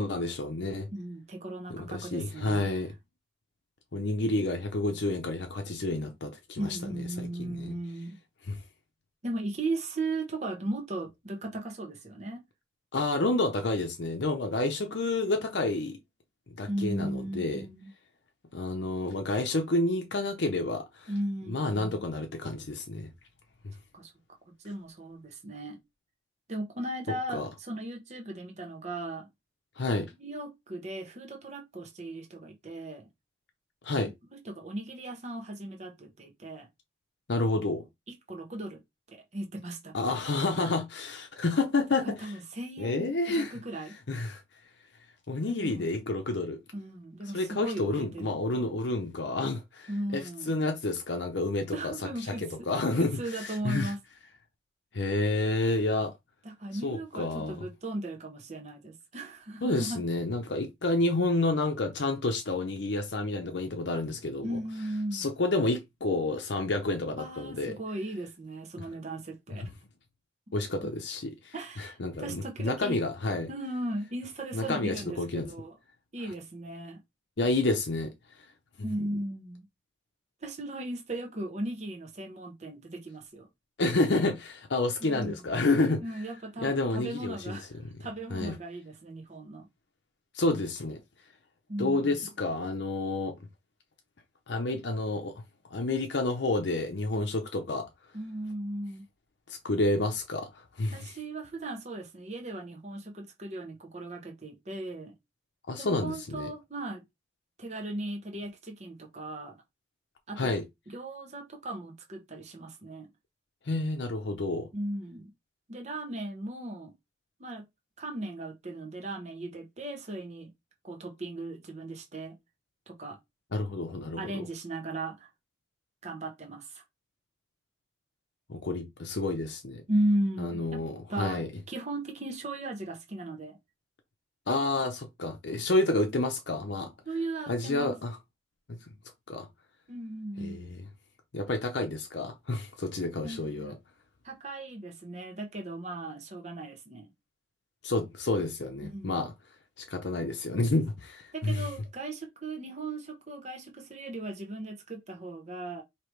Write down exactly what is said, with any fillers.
そうなんでしょうね。うん、手頃な価格です昔、はね。い。おにぎりがひゃくごじゅうえんからひゃくはちじゅうえんになったって聞きうましたね、最近ね。ん。でもイギリスとかだともっと物価高そうですよね。ああ、ロンドンは高いですね。でも、まあ、外食が高いだうけなので、ん。あの、まあ、外食に行かなければ、うまあ、なんん。とかなるって感じですね。そっかそっか、こっちもそうですね。でもこの間、そっか。その YouTube で見たのが、はい。ニューヨークでフードトラックをしている人がいて、はい。この人がおにぎり屋さんを始めたって言っていて、なるほど。いっころくドルって言ってました。あははだから多分1000円ええ 弱くらい。おにぎりでいっころくドル。うん。でもそれ買うすごい人おるん、まあ、売れてる。おるの、おるんか。うえ、普通のん。やつですか？なんか梅とかさ、多分普通、鮭とか。普通だと思います。へえ、いや、だからニューそうヨークはちょっとぶっか。飛んでるかもしれないです。そうですね。なんか一回日本のなんかちゃんとしたおにぎり屋さんみたいなところに行ったことあるんですけどうも、ん。そこでもいっこさんびゃくえんとかだったわあ、すので、ごいいいですね。その値段設定。美味しかったですし、なんか私、時々、中身が、はい。うん、インスタでそういうの中身がちょっと見るんです高級なんですね。けど、いいですね。いや、いいですね。ううん。ん。私のインスタよくおにぎりの専門店出てきますよ。あ、お好うきなんですか？ ん。うん、やっぱいや、でもおにた食べ物が ぎり美味しいですよ食ね。べ物はい。がいいですね、日本の。そうですね。うどうですん。かあの、アメ、あの、アメリカの方で日本食とかうん。作れますか？私は普段そうですね、家では日本食作るように心がけていて、あ、でもそうなんですね。本当、まあ、手軽に照り焼きチキンとか、あとはい。餃子とかも作ったりしますね。へえ、なるほど。うん。で、ラーメンも、まあ、乾麺が売ってるので、ラーメン茹でて、それに、こう、トッピング自分でして、とか、なるほど、なるアほど。レンジしながら頑張ってます。怒り、すごいですね。うあん。やっの、はぱ、い。基本的に醤油味が好きなので、ああ、そっか。え、醤油とか売ってますか？ま醤油はあ、売って味は、ます。あ、そっか。うん。えー、やっぱり高いですか？そっちで買ううん。醤油は。高いですね。だけど、まあ、しょうがないですね。そう、そうですようね。ん。まあ、仕方ないですよね。だけど、外食、日本食を外食するよりは自分で作った方が、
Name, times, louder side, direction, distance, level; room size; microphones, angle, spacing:
voice 1, 0.0-0.9 1.7-2.9 3.9-7.8 8.4-8.6 12.9-16.0 16.6-17.7 18.5-21.1 21.5-23.1 23.6-23.7 27.3-27.5 29.8-30.1 33.8-34.1 37.3-37.9 39.9-42.3 42.8-43.6 44.1-44.4 45.3-46.6 47.3-51.9 52.3-53.9 54.9-56.1 56.8-57.6 59.6-64.6 65.1-67.8 68.8-68.9 70.5-73.5 74.5-75.5 77.4-78.4 83.8-86.0 86.6-87.7 88.3-88.6 90.3-91.0 91.8-93.4 94.5-95.3 95.7-97.9 99.5-101.2 105.7-106.5 110.4-110.6 113.7-114.7 123.5-124.4 128.5-129.8 130.4-131.5 134.5-136.9 137.5-138.2 138.7-138.8 139.3-139.5 140.4-140.9 141.3-143.8 147.8-149.3 149.8-151.7, left 2 dB, 65° left, 0.7 m, -30 dB
voice 2, 0.9-2.7 6.6-8.2 9.2-12.4 16.7-17.9 21.1-22.0 23.9-24.1 24.5-25.8 26.5-29.3 30.2-33.1 34.3-36.7 38.1-38.8 39.1-40.0 40.6-40.7 42.0-44.0 45.5-45.9 46.7-48.6 49.9-50.5 51.7-52.7 52.9-54.0 56.4-60.0 64.4-65.3 67.2-69.7 70.8-70.9 71.5-73.0 73.5-75.8 76.1-77.0 78.8-79.6 80.4-83.5 85.0-85.4 86.0-89.7 91.7-92.3 98.1-99.1 100.9-105.2 105.8-107.0 107.6-109.6 110.3-110.6 110.9-113.1 114.7-115.3 115.7-116.9 117.4-117.7 118.0-120.5 120.8-122.4 122.9-123.2 124.2-125.3 126.0-126.8 129.9-130.8 131.1-133.6 137.1-138.0 139.9-140.8 143.2-143.7 144.2-147.1 148.8-149.2 151.3-155.8, right 1 dB, 35° right, 0.9 m, -37 dB
4.6 x 2.9 x 3.1 m
head